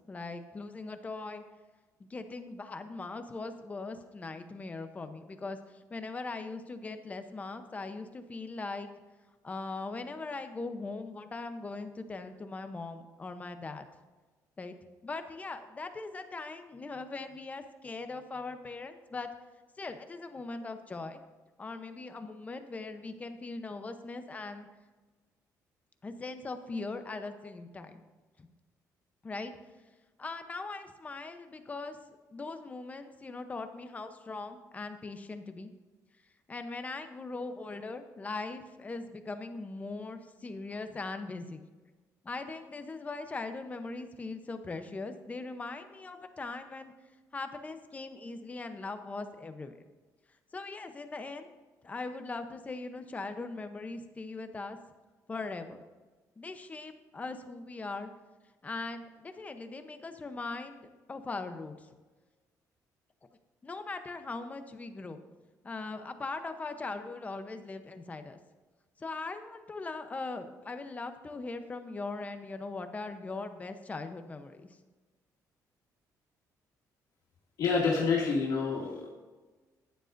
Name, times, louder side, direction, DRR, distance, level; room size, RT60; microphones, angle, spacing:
voice 1, 0.1-1.4 2.0-8.9 9.4-13.9 14.6-14.7 15.0-19.3 19.8-21.2 21.6-24.7 26.0-28.0 28.4-28.5 29.2-29.6 30.2-35.7 36.5-41.7 42.2-46.9 47.3-49.8 50.5-51.5 51.8-54.8 55.3-55.9 56.4-58.1 58.6-61.9 63.6-65.2 65.6-68.4 69.0-74.8, left 3 dB, 20° left, 8 dB, 0.8 m, -40 dB
voice 2, 77.6-79.1, left 5 dB, 70° left, -7 dB, 2.3 m, -28 dB
14.5 x 10.0 x 2.6 m, 1.3 s
cardioid pair, 145°, 7 cm